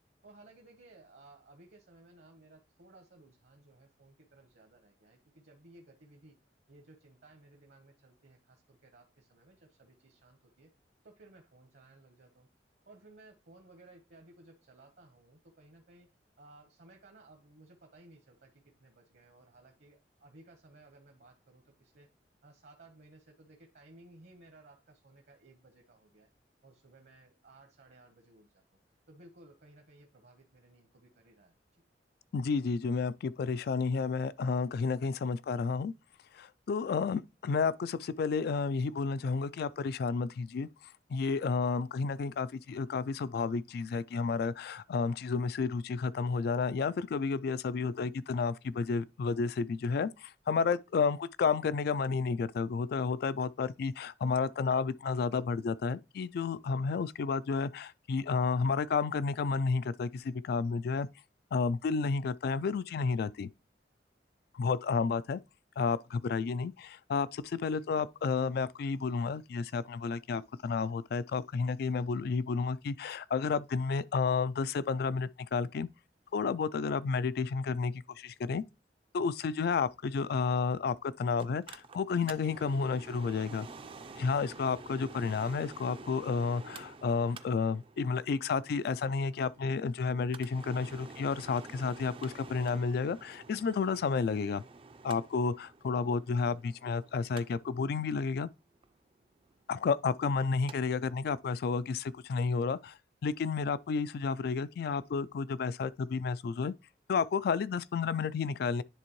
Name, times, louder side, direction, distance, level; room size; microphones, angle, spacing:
voice 1, 0.2-6.4 6.7-10.7 11.0-12.5 12.9-16.1 16.4-22.1 22.4-26.3 26.6-28.8 29.1-31.8 67.7-68.1 90.5-90.7 100.5-100.6, right 2 dB, 65° right, 1.0 m, -58 dB
voice 2, 32.3-35.9 36.3-40.7 41.1-61.1 61.5-63.5 64.5-65.4 65.8-75.9 76.3-78.6 79.1-83.7 84.2-94.6 95.0-98.5 99.7-106.7 107.1-108.8, left 5 dB, 60° left, 0.3 m, -31 dB
Mechanical fan, 81.4-100.8 101.1-101.2, right 4 dB, 30° right, 0.4 m, -50 dB
10.0 x 3.5 x 3.0 m
head